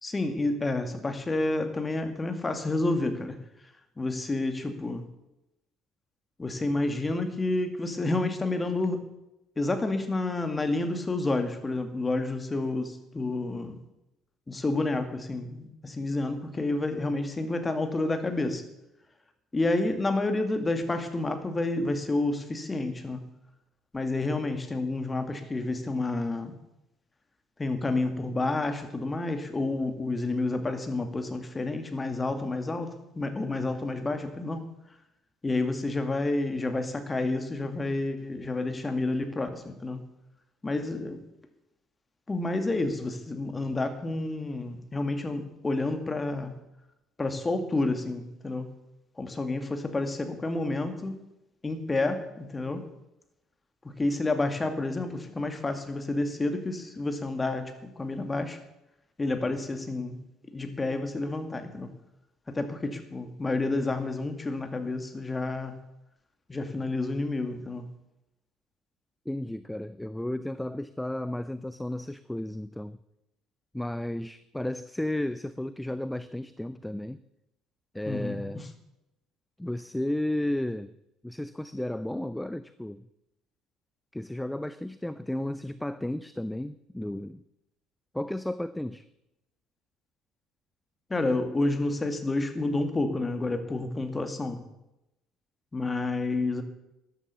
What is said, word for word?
Sim, e, é, essa parte é, também, é, também é fácil resolver, cara. Você, tipo, você imagina que, que você realmente está mirando exatamente na, na linha dos seus olhos, por exemplo, dos olhos do seu, do, do seu boneco, assim, assim dizendo, porque aí vai, realmente sempre vai estar na altura da cabeça. E aí, na maioria das partes do mapa, vai, vai ser o suficiente, né? Mas aí, realmente, tem alguns mapas que às vezes tem uma... tem um caminho por baixo e tudo mais, ou os inimigos aparecem numa posição diferente, mais alta ou mais alta, ou mais alta ou mais baixa, perdão. E aí você já vai, já vai sacar isso, já vai, já vai deixar a mira ali próximo, entendeu? Mas, por mais é isso, você andar com, realmente olhando para para sua altura, assim, entendeu? Como se alguém fosse aparecer a qualquer momento, em pé, entendeu? Porque aí se ele abaixar, por exemplo, fica mais fácil de você descer do que se você andar tipo, com a mira baixa, ele aparecer assim, de pé e você levantar, entendeu? Até porque, tipo, a maioria das armas, um tiro na cabeça já, já finaliza o inimigo, entendeu? Entendi, cara. Eu vou tentar prestar mais atenção nessas coisas, então. Mas parece que você, você falou que joga bastante tempo também. É, Hum. você, você se considera bom agora? Tipo, porque você joga bastante tempo. Tem um lance de patentes também. Do... Qual que é a sua patente? Cara, hoje no C S dois mudou um pouco, né? Agora é por pontuação. Mas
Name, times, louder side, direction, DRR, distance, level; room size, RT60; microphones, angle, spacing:
voice 1, 0.0-3.4 4.0-5.1 6.4-9.1 9.6-13.8 14.5-18.6 19.5-23.2 23.9-26.5 27.6-34.7 35.4-40.0 40.6-41.2 42.3-46.5 47.2-48.7 49.2-51.2 51.6-52.9 54.0-58.6 59.2-60.2 60.5-61.9 62.5-65.8 66.5-67.9 78.1-78.7 91.1-94.6 95.7-96.6, left 2 dB, 20° left, 7 dB, 2.3 m, -29 dB
voice 2, 69.3-73.0 73.7-77.2 77.9-78.6 79.6-80.9 81.2-83.0 84.1-87.4 88.1-89.1, left 1 dB, 5° left, 15 dB, 0.6 m, -33 dB
14.0 x 10.5 x 7.1 m, 0.89 s
figure-of-eight pair, 55°, 0 cm